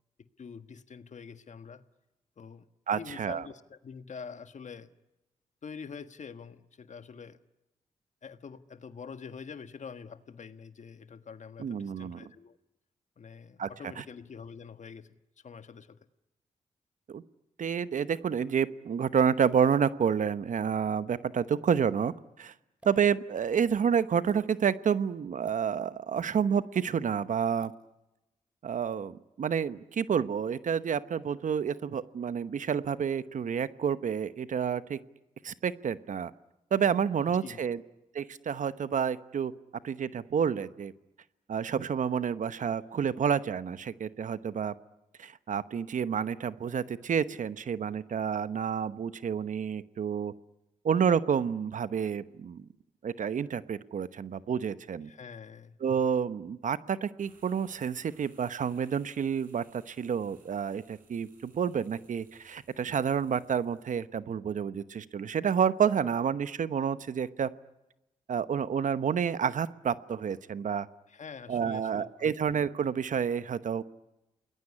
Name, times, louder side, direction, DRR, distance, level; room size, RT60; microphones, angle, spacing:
voice 1, 0.2-1.8 2.4-2.7 2.9-4.9 5.6-7.4 8.2-12.6 13.2-16.0 37.2-37.6 55.0-55.8 71.1-72.4, left 6 dB, 60° left, 10 dB, 1.5 m, -46 dB
voice 2, 2.9-3.4 11.6-12.2 13.6-13.7 14.0-14.1 17.1-17.2 17.6-22.1 22.4-22.5 22.8-27.7 28.6-35.0 35.4-36.3 36.7-37.8 38.1-39.5 39.8-40.9 41.5-44.7 45.2-50.3 50.8-52.6 53.0-55.1 55.8-67.5 68.3-70.9 71.5-73.8, right 7 dB, 65° right, 14 dB, 1.0 m, -29 dB
sound 1, 21.7-21.9 22.8-22.9 24.2-24.4 25.4-25.6 26.7-26.9 27.6-27.8, right 1 dB, 10° right, 6.9 m, -54 dB
sound 2, 57.2-64.0, right 5 dB, 85° right, 6.1 m, -63 dB
29.0 x 20.5 x 9.9 m, 0.98 s
supercardioid pair, 50°, 14 cm